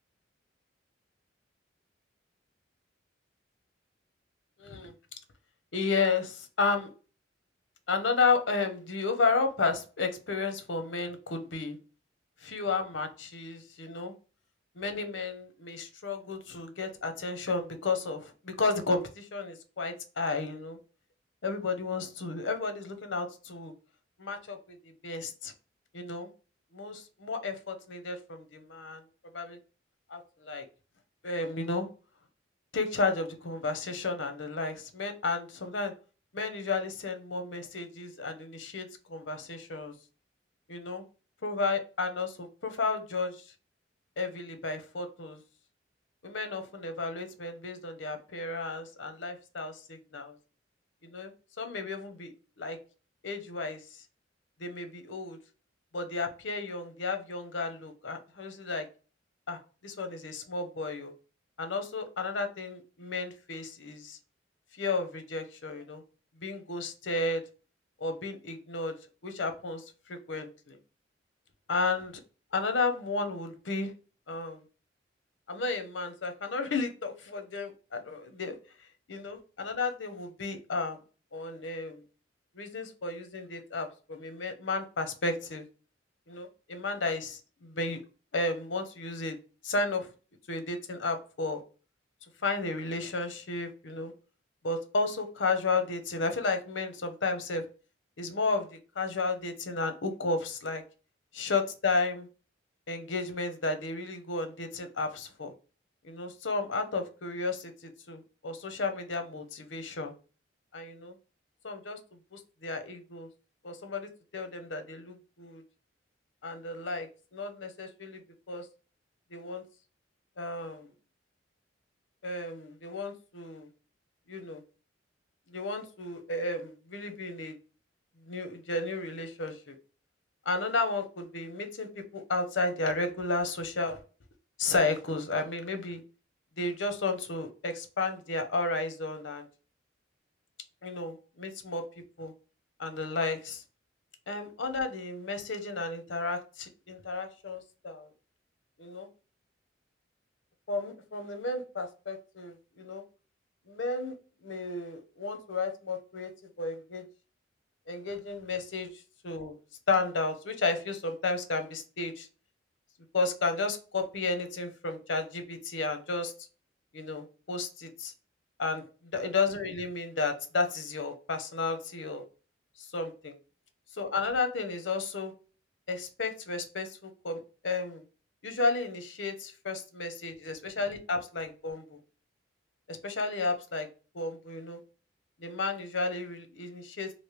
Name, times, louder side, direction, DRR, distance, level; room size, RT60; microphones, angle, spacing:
voice 1, 4.6-4.9 5.7-6.9 7.9-11.8 12.4-14.1 14.8-20.8 21.4-23.7 24.2-25.5 25.9-26.3 26.7-29.0 29.3-29.6 30.1-30.6 31.2-31.9 32.7-35.9 36.3-39.9 40.7-41.0 41.4-43.4 44.2-45.4 46.2-50.3 51.0-51.3 51.6-52.8 53.2-53.8 54.6-55.4 55.9-58.9 59.5-61.1 61.6-64.2 64.8-66.0 66.4-67.4 68.0-69.0 69.2-69.8 70.1-70.8 71.7-72.2 72.5-73.9 74.3-74.6 75.5-78.6 79.1-81.0 81.3-82.0 82.5-85.7 86.3-88.0 88.3-89.4 89.6-90.1 90.5-91.6 92.4-94.1 94.6-97.6 98.2-100.8 101.3-102.3 102.9-105.5 106.0-110.1 110.7-111.1 111.6-112.0 112.3-113.3 113.6-115.6 116.4-118.2 118.5-118.7 119.3-119.6 120.4-120.9 122.2-123.7 124.3-124.6 125.5-127.6 128.3-129.8 130.5-134.0 134.6-136.0 136.6-139.5 140.8-141.8 142.2-142.3 142.8-143.6 144.3-148.1 148.8-149.1 150.7-153.0 153.7-154.1 154.4-156.3 156.6-157.0 157.9-158.9 159.2-159.5 159.9-162.3 163.1-166.3 166.9-168.1 168.6-168.8 169.1-172.2 172.8-173.4 173.9-175.3 175.9-178.0 178.4-182.0 182.9-183.9 184.1-184.8 185.4-187.1, left 3 dB, 75° left, 8 dB, 0.7 m, -32 dB
3.2 x 2.6 x 3.0 m, 0.35 s
head